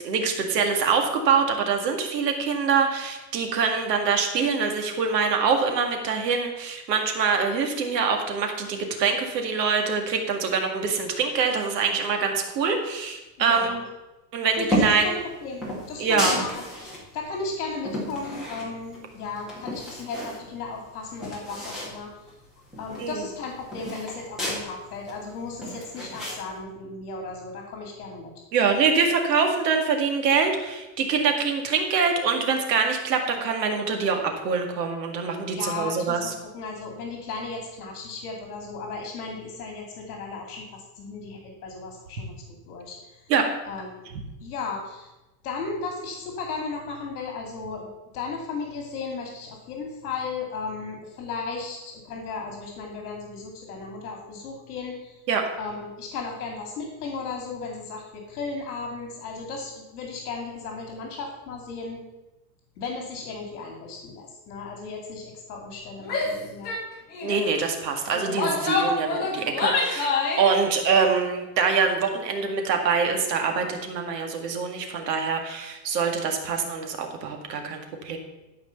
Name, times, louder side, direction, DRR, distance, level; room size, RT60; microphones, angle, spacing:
voice 1, 0.0-13.8 14.3-15.2 16.0-16.4 23.0-23.2 28.5-36.3 43.3-43.5 55.3-55.5 67.2-70.1 70.4-78.2, right 5 dB, 75° right, 4 dB, 2.1 m, -24 dB
voice 2, 13.4-13.8 14.6-22.1 22.8-28.3 35.5-43.3 43.7-44.1 44.4-45.1 45.4-47.9 48.1-55.2 55.6-62.0 62.8-66.7, left 4 dB, 60° left, 1 dB, 2.5 m, -35 dB
sound 1, 14.7-15.1 15.6-17.0 17.5-19.0 19.4-20.4 20.8-20.9 21.1-22.0 22.3-22.4 22.7-24.6 25.1-26.4, equal, ahead, 2.0 m, -31 dB
Female speech woman speaking / Yell, 66.0-66.3 66.6-66.8 67.1-67.4 68.1-70.5, left 3 dB, 20° left, 2.0 m, -26 dB
13.0 x 5.0 x 6.9 m, 1.0 s
supercardioid pair, 180°, 50 cm